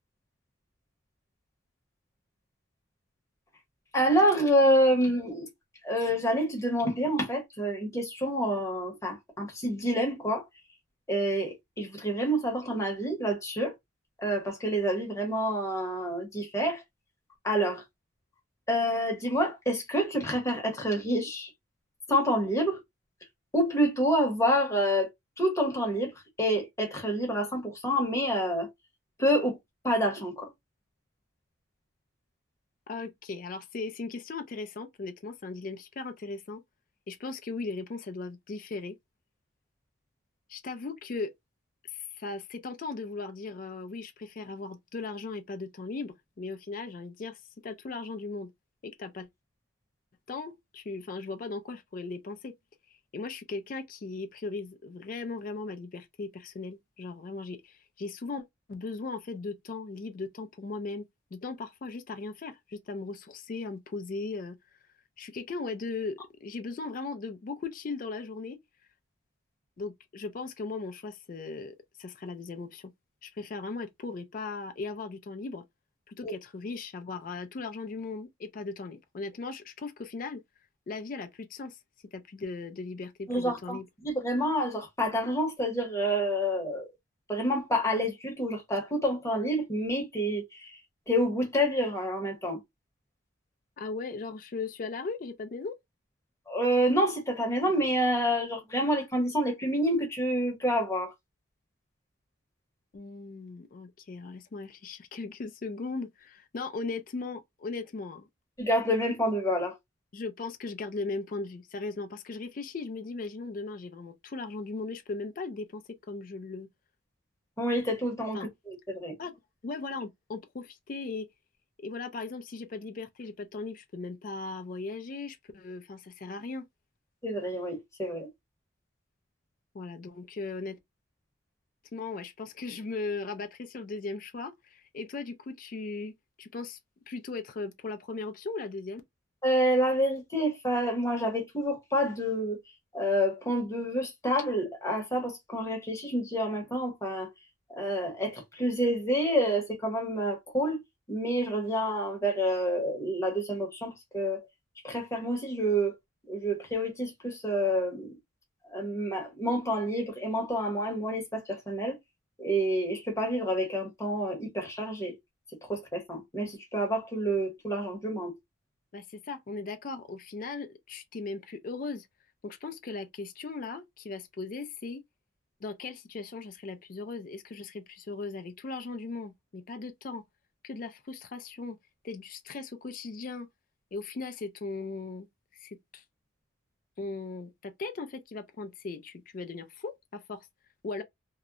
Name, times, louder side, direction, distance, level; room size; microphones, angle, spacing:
voice 1, 3.9-5.5 5.8-10.4 11.1-13.7 14.2-16.8 17.4-17.8 18.7-21.5 22.1-22.8 23.5-25.1 25.4-28.7 29.2-29.6 29.8-30.5 76.2-76.3 83.3-83.8 84.0-86.9 87.3-90.8 91.1-92.6 96.5-101.1 108.6-109.7 117.6-119.1 127.2-128.3 139.4-142.6 142.9-147.3 147.7-150.8 151.1-154.4 154.8-155.9 156.3-158.1 158.7-162.0 162.4-165.1 165.6-168.3, equal, 15° left, 0.8 m, -28 dB
voice 2, 32.9-36.6 37.1-39.0 40.5-41.3 41.9-48.5 48.8-49.3 50.3-52.5 53.1-64.6 65.2-68.6 69.8-72.9 73.2-75.6 76.1-80.4 80.9-81.8 82.1-83.9 93.8-95.8 102.9-108.3 110.1-116.7 118.3-118.5 119.2-119.4 119.6-121.3 121.8-126.7 129.7-130.8 131.9-136.1 136.4-136.8 137.1-139.0 168.9-172.1 172.4-175.0 175.6-180.2 180.6-181.8 182.0-183.5 183.9-185.3 185.6-186.0 187.0-190.5 190.8-191.0, left 3 dB, 40° left, 0.3 m, -38 dB
2.7 x 2.1 x 2.4 m
head